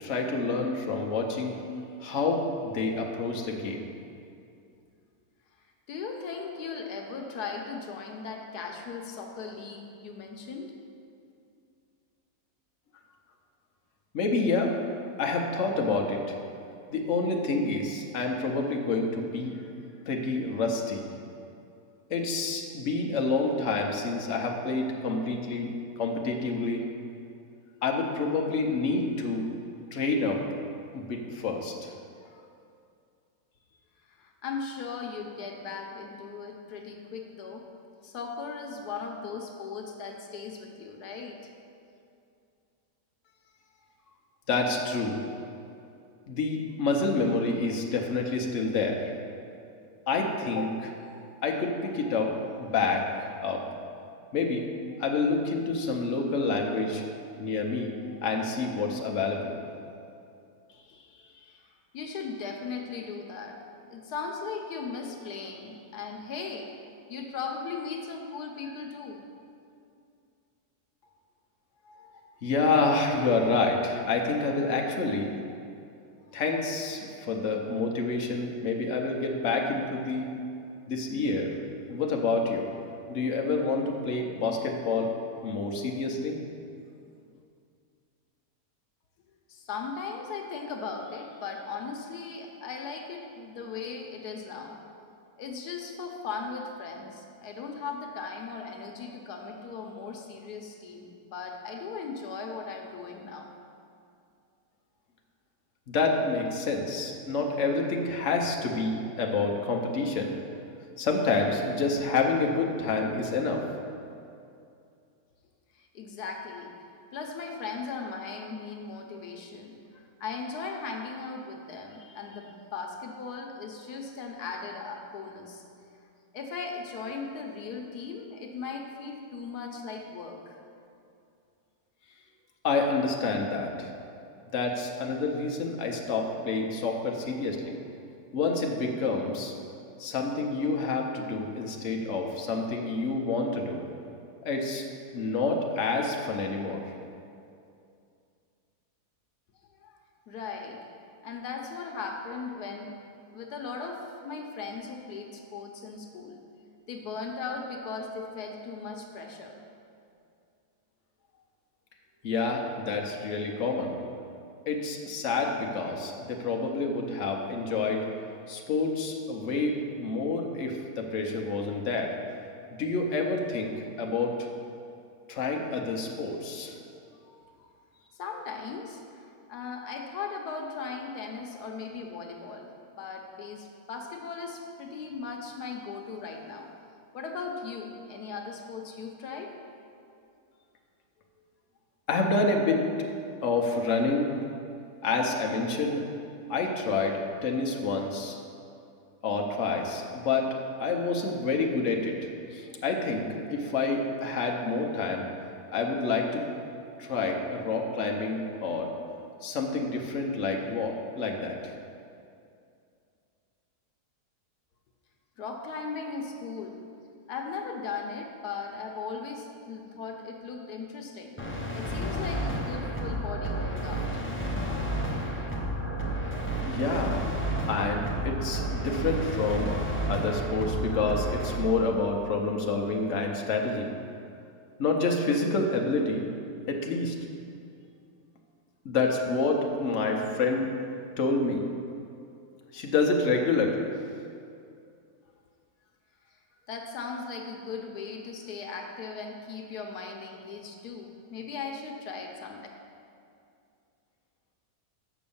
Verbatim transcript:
Try to learn from watching how they approach the game. Do you think you'll ever try to join that casual soccer league you mentioned? Maybe, yeah, I have thought about it. The only thing is, I'm probably going to be pretty rusty. It's been a long time since I have played completely competitively. I would probably need to train up a bit first. I'm sure you'd get back into it pretty quick though. Soccer is one of those sports that stays with you, right? That's true. The muscle memory is definitely still there. I think I could pick it up back up. Maybe I will look into some local language near me and see what's available. You should definitely do that. It sounds like you miss playing, and hey, you'd probably meet some cool people too. Yeah, you are right. I think I will actually. Thanks for the motivation. Maybe I will get back into the this year. What about you? Do you ever want to play basketball more seriously? Sometimes I think about it, but honestly, I like it the way it is now. It's just for fun with friends. I don't have the time or energy to commit to a more serious team, but I do enjoy what I'm doing now. That makes sense. Not everything has to be about competition. Sometimes just having a good time is enough. Exactly. Plus, my friends are my main motivation. I enjoy hanging out with them, and the basketball is just an added uh, bonus. If I joined the real team, it might feel too much like work. I understand that. That's another reason I stopped playing soccer seriously. Once it becomes something you have to do instead of something you want to do, it's not as fun anymore. Right. And that's what happened when, with a lot of my friends who played sports in school, they burnt out because they felt too much pressure. Yeah, that's really common. It's sad because they probably would have enjoyed sports way more if the pressure wasn't there. Do you ever think about trying other sports? Sometimes uh, I thought about trying tennis or maybe volleyball, but base- basketball is pretty much my go to right now. What about you? Any other sports you've tried? I have done a bit of running. As I mentioned, I tried tennis once or twice, but I wasn't very good at it. I think if I had more time, I would like to try rock climbing or something different like what like that. Rock climbing is cool. I've never done it, but I've always l- thought it looked interesting. It seems like a good full body workout. Yeah, and it's different from other sports because it's more about problem solving and strategy, not just physical ability. At least that's what my friend told me. She does it regularly. That sounds like a good way to stay active and keep your mind engaged too. Maybe I should try it sometime.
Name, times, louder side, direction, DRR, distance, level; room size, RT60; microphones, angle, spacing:
voice 1, 0.0-1.6 2.0-3.9 14.1-14.8 15.2-16.3 16.9-19.6 20.1-21.1 22.1-25.7 26.0-26.8 27.8-29.5 29.9-30.4 30.9-31.9 44.5-45.2 46.3-49.1 50.1-53.7 54.3-54.7 55.0-57.0 57.4-59.5 71.9-72.1 72.4-75.3 76.3-80.3 80.9-81.6 81.9-82.7 83.1-85.1 85.4-86.4 105.9-110.3 111.0-113.6 132.6-133.9 134.5-137.8 138.3-139.5 140.0-143.8 144.4-144.8 145.1-146.8 162.2-164.0 164.7-168.1 168.5-172.1 172.8-174.5 175.3-176.8 177.3-177.4 192.1-192.8 193.4-194.3 195.0-196.0 196.5-198.4 199.2-205.2 205.7-206.4 207.0-208.9 209.4-211.7 226.7-227.2 227.7-229.7 230.1-233.9 234.8-236.3 236.7-237.2 238.8-240.7 241.2-241.6 242.7-243.8, left 3 dB, 55° left, 2 dB, 1.1 m, -28 dB
voice 2, 5.9-10.7 34.1-37.6 38.0-41.4 60.7-63.6 63.9-66.7 67.1-69.2 89.5-94.8 95.4-103.5 115.7-116.7 117.1-125.6 126.3-130.5 149.8-150.0 150.3-150.9 151.2-153.0 153.3-156.4 156.9-159.6 178.1-186.7 187.1-189.5 215.4-216.8 217.3-221.4 221.7-224.2 246.7-252.6, left 5 dB, 85° left, 3 dB, 1.3 m, -38 dB
sound 1, 221.4-231.6, right 1 dB, 10° left, 0.5 m, -31 dB
6.4 x 6.1 x 7.0 m, 2.5 s
omnidirectional pair, 1.7 m